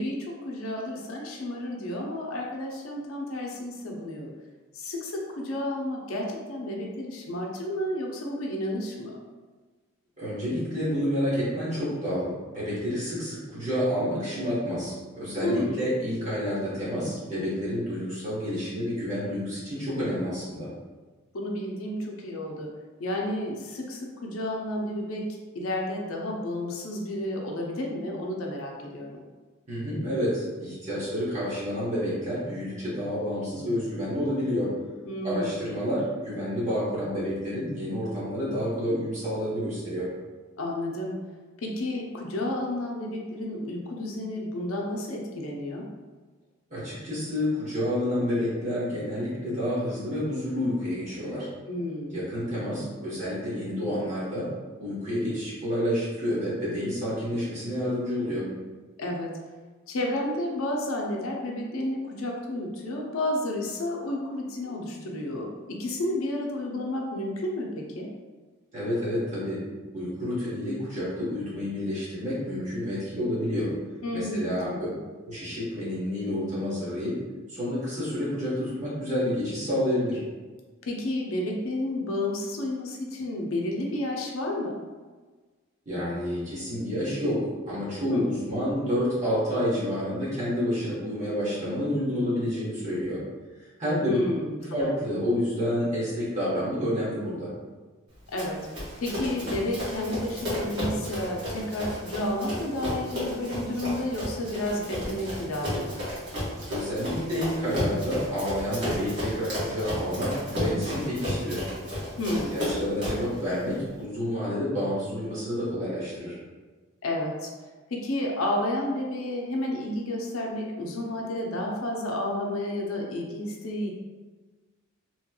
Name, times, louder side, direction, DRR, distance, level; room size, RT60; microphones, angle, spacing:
voice 1, 0.0-4.3 4.7-9.1 15.4-15.8 21.3-22.7 23.0-25.2 25.5-29.2 35.1-35.6 40.6-41.2 41.6-45.9 51.7-52.1 59.0-59.3 59.9-68.1 74.0-74.9 80.8-84.8 88.1-88.3 94.0-94.9 98.3-105.9 112.2-112.5 117.0-117.5 117.9-123.9, left 1 dB, 80° left, 0 dB, 0.5 m, -31 dB
voice 2, 10.2-20.7 29.7-34.7 35.2-40.1 46.7-51.5 52.1-54.5 54.8-58.4 68.7-69.6 69.9-73.7 74.1-74.7 75.2-77.1 77.5-80.2 85.9-87.4 87.7-93.2 93.8-94.2 94.7-97.5 106.7-111.6 112.5-116.4, equal, 35° right, -10 dB, 1.0 m, -29 dB
Run, 98.4-113.3, left 1 dB, 55° right, 1.5 m, -33 dB
2.9 x 2.9 x 2.3 m, 1.3 s
head